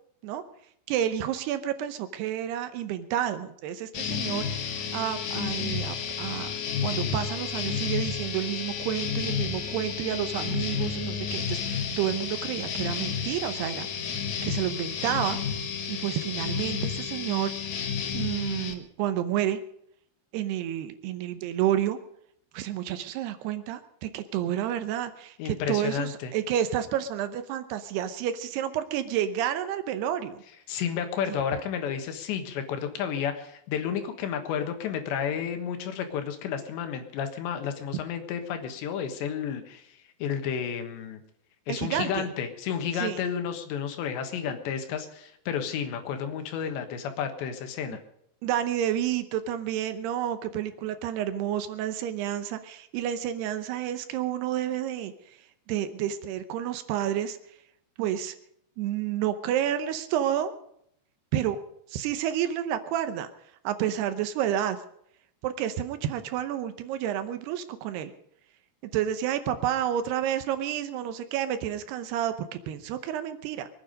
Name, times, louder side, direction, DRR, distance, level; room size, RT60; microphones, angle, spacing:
voice 1, 0.9-6.5 6.8-15.4 15.9-17.5 18.1-19.6 20.3-22.0 22.5-30.4 31.3-31.4 41.7-42.3 42.9-43.2 47.9-48.0 48.4-55.1 55.7-57.4 58.0-58.4 58.8-60.5 61.3-61.6 61.9-63.3 63.6-64.8 65.4-68.1 68.9-73.7, right 10 dB, 75° right, 10 dB, 2.8 m, -30 dB
sound 1, 3.9-18.7, left 6 dB, 60° left, 1.9 m, -31 dB
voice 2, 25.4-26.3 30.7-41.2 41.7-48.0, left 8 dB, 85° left, 7 dB, 3.7 m, -31 dB
23.5 x 9.4 x 5.2 m, 0.71 s
omnidirectional pair, 5.0 m